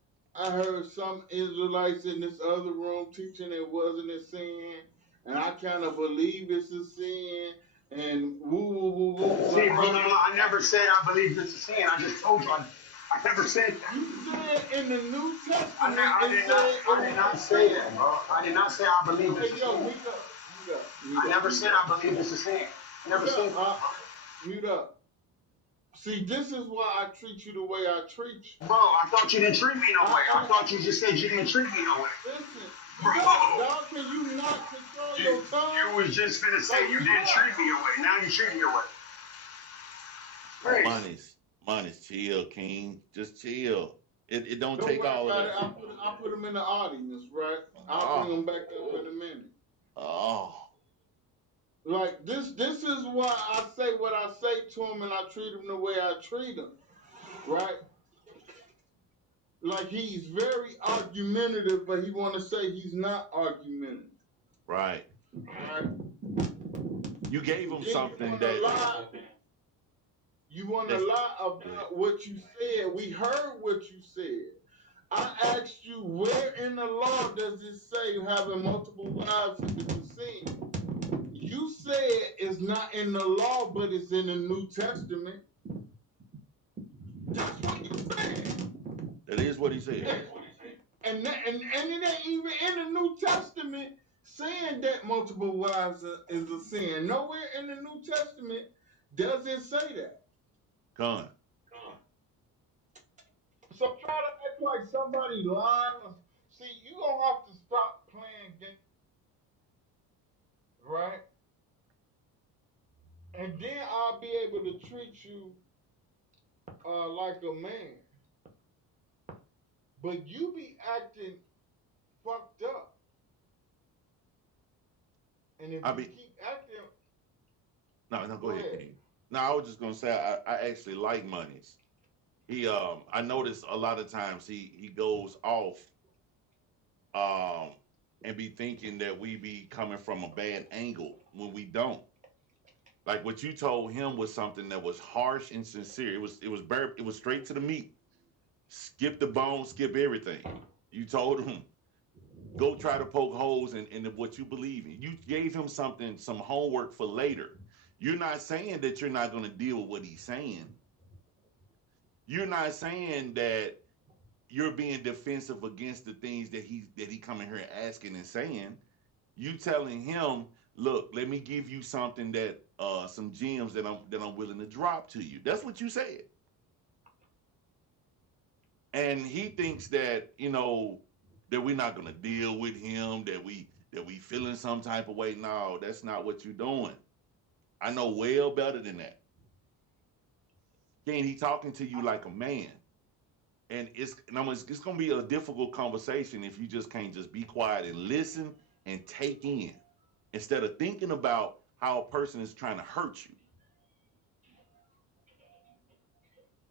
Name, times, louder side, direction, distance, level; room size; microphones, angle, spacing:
voice 1, 0.3-4.9 5.2-7.5 7.9-10.5 13.9-18.0 19.4-21.8 23.1-23.9 24.4-24.9 25.9-28.6 30.0-30.8 32.2-35.9 36.7-37.6 40.6-41.0 44.8-49.5 51.8-57.8 58.3-58.7 59.6-64.1 65.3-67.3 67.7-69.3 70.5-74.5 75.1-85.4 85.6-85.8 87.0-89.1 89.6-90.8 91.0-93.9 94.3-98.6 99.1-100.2 101.7-102.0 103.7-106.1 106.5-108.7 110.8-111.2 113.3-115.5 116.8-118.0 120.0-121.3 122.2-122.8 125.6-125.9 126.4-126.9 128.4-128.8 150.4-150.6 152.3-152.6 191.9-192.0, right 3 dB, 20° right, 0.7 m, -32 dB
voice 2, 9.2-14.0 15.8-19.9 20.3-20.7 21.1-23.5 23.8-24.5 28.6-33.6 35.1-35.3 35.7-41.0, left 6 dB, 40° left, 0.5 m, -26 dB
voice 3, 40.8-41.2 41.6-43.9 44.3-45.5 47.9-48.3 50.0-50.7 64.7-65.0 67.3-68.6 70.9-71.0 71.6-71.8 89.3-90.1 101.0-101.3 125.8-126.1 128.1-128.9 129.3-131.7 132.5-135.8 137.1-137.7 138.2-142.0 143.1-147.8 148.7-150.4 150.9-151.6 152.5-157.5 158.0-160.7 162.3-163.7 164.5-168.8 169.4-170.5 170.8-176.2 178.9-181.0 181.5-183.6 183.9-187.0 187.8-189.1 191.1-192.8 193.7-198.5 198.9-199.8 200.3-201.5 201.8-203.3, right 8 dB, 80° right, 0.5 m, -33 dB
4.1 x 2.0 x 2.3 m
cardioid pair, 150°, 37 cm